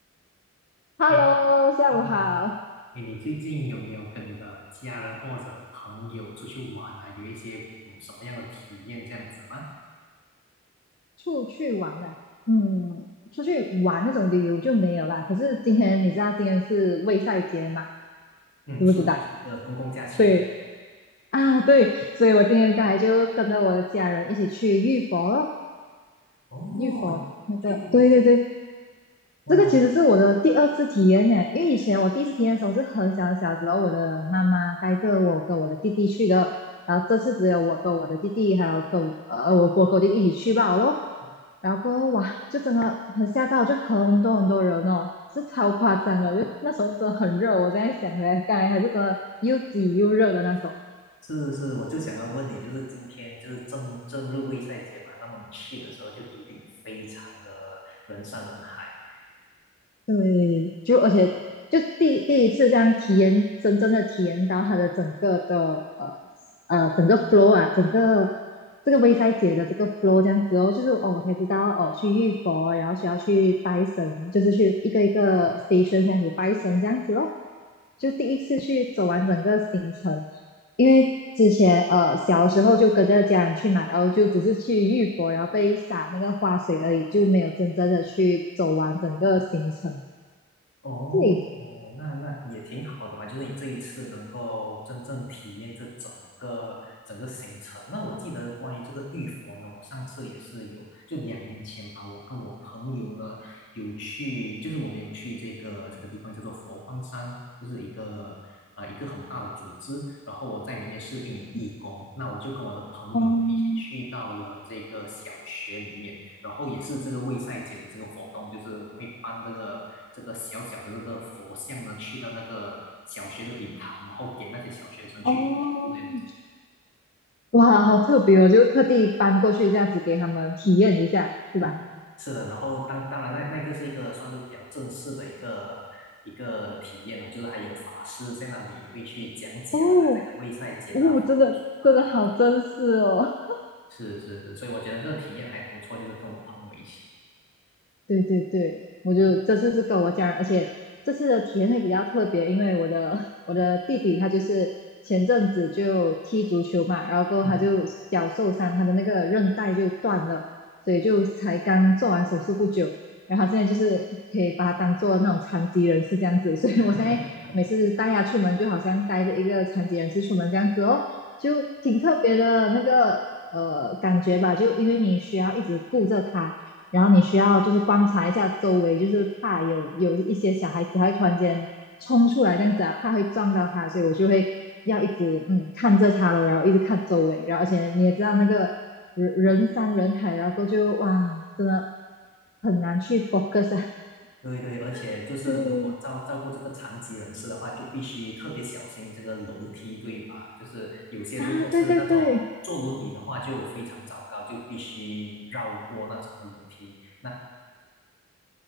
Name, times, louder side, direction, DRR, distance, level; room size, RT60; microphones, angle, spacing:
voice 1, 1.0-2.5 11.3-12.1 12.5-13.0 13.3-17.9 18.8-19.2 20.2-20.4 21.3-25.5 26.7-27.2 27.5-28.4 29.5-36.5 36.9-41.0 41.6-45.1 45.4-50.7 60.1-61.3 61.7-66.2 66.7-68.3 68.9-77.3 78.0-80.2 80.8-81.1 81.4-90.0 91.1-91.4 113.1-113.8 125.2-126.2 127.5-131.7 139.7-140.2 140.9-141.6 141.8-143.6 148.1-150.7 151.1-154.7 155.0-160.4 160.9-162.9 163.3-164.1 164.3-167.2 167.5-171.0 171.4-173.2 173.5-176.5 176.9-181.7 182.0-184.5 184.9-188.7 189.2-191.8 192.6-193.9 195.5-195.9 201.4-202.4, left 2 dB, 45° left, 5 dB, 0.6 m, -21 dB
voice 2, 1.9-2.3 2.9-9.7 18.7-19.0 19.4-20.3 26.5-27.2 27.6-28.0 29.5-29.7 51.3-59.2 90.8-113.4 113.7-122.8 123.1-125.4 125.9-126.1 131.6-131.8 132.2-140.1 140.4-141.2 141.8-142.1 143.9-147.0 157.4-157.6 166.8-167.5 194.4-202.4 202.6-207.3, equal, 65° left, -3 dB, 3.1 m, -36 dB
15.0 x 8.1 x 6.7 m, 1.5 s
head